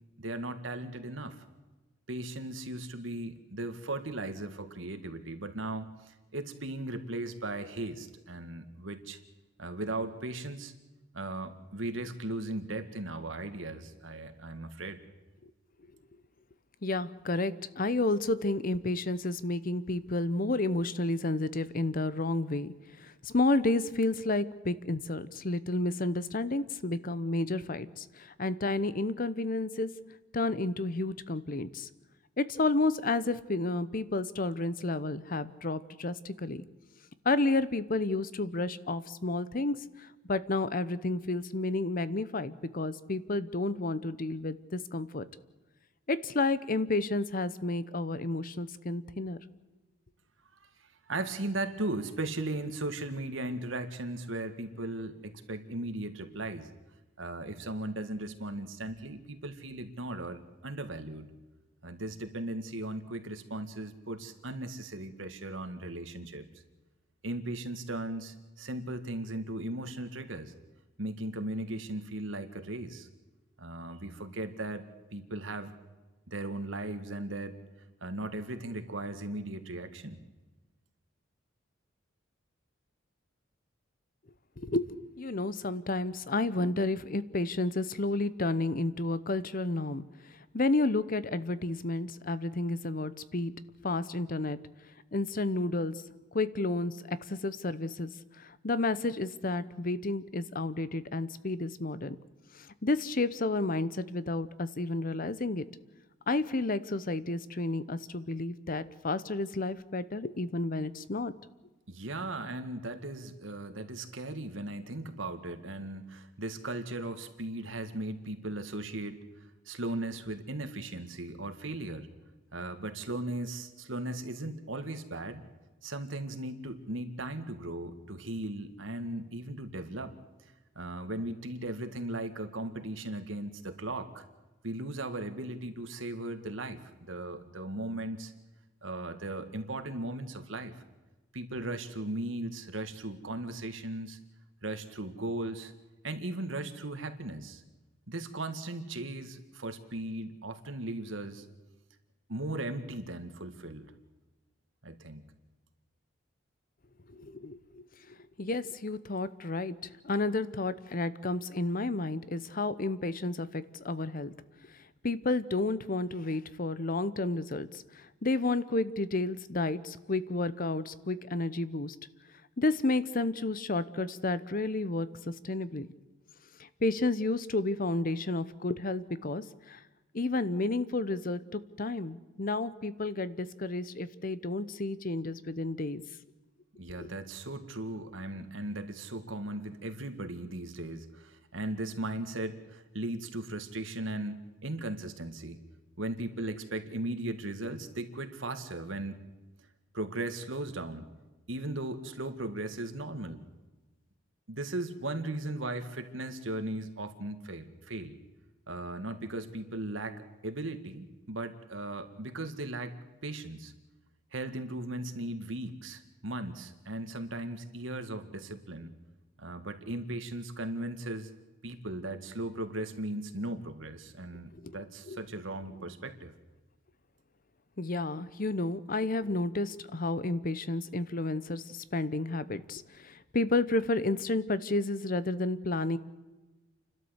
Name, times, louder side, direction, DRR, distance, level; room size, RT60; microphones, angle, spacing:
voice 1, 0.2-1.4 2.1-9.2 9.6-10.7 11.1-15.0 51.1-56.7 57.2-61.3 61.8-66.5 67.2-70.5 71.0-73.1 73.6-74.8 75.1-75.7 76.3-77.6 78.0-80.2 111.9-119.2 119.7-122.1 122.5-125.4 125.8-130.2 130.8-134.2 134.6-138.3 138.8-140.7 141.3-144.2 144.6-145.7 146.0-147.6 148.1-151.5 152.3-153.9 154.8-155.2 186.8-195.6 196.0-199.2 199.9-201.1 201.5-203.4 204.5-208.2 208.7-212.9 213.2-213.7 214.3-218.9 219.4-221.3 221.6-226.3, right 2 dB, 85° right, 8 dB, 1.9 m, -37 dB
voice 2, 16.8-22.7 23.0-29.9 30.3-31.9 32.4-36.6 37.2-45.2 46.1-49.4 84.6-93.5 93.8-94.6 95.1-95.9 96.3-98.1 98.4-102.2 102.5-105.6 106.3-111.3 157.1-159.8 160.0-164.3 165.0-172.0 172.6-175.9 176.6-179.8 180.1-186.0 187.0-187.1 224.5-224.6 225.1-225.2 227.8-236.0, left 2 dB, 45° left, 16 dB, 0.9 m, -31 dB
29.5 x 12.5 x 8.1 m, 1.1 s
head